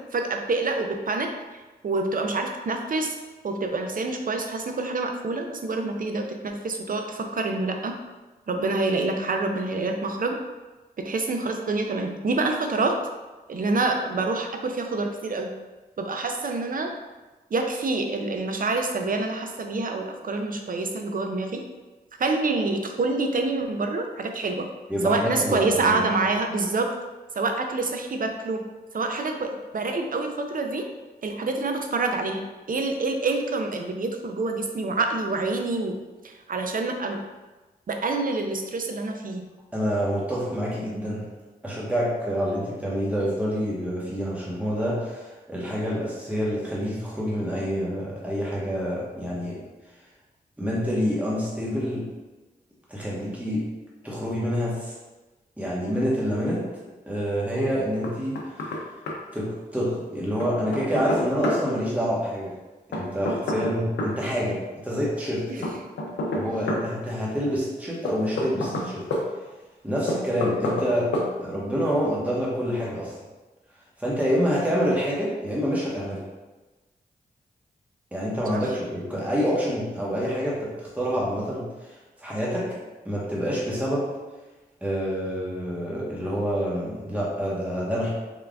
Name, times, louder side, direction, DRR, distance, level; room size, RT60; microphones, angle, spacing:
voice 1, 0.1-1.3 1.8-3.1 3.4-8.0 8.5-10.4 11.0-13.0 13.5-15.5 16.0-16.9 17.5-21.6 22.2-24.7 25.0-26.9 27.4-28.6 28.9-30.9 31.2-36.0 36.2-37.2 37.9-39.4 63.6-63.7 65.5-65.6, right 3 dB, 55° right, 4 dB, 0.5 m, -27 dB
voice 2, 24.9-26.0 39.7-41.3 41.6-49.6 50.6-52.1 52.9-53.7 54.0-54.9 55.6-56.6 57.1-58.7 59.3-62.5 62.9-65.7 66.3-69.0 69.8-73.1 74.0-76.2 78.1-82.8 83.0-84.1 84.8-88.1, equal, 10° right, -6 dB, 1.2 m, -27 dB
Knock, 58.0-58.8 59.1-59.2 60.4-61.6 62.9-64.2 65.6-66.9 68.1-69.3 70.1-70.9 71.1-71.3, left 1 dB, 90° left, 0.5 m, -28 dB
3.7 x 3.3 x 2.4 m, 1.2 s
cardioid pair, 40°, 18 cm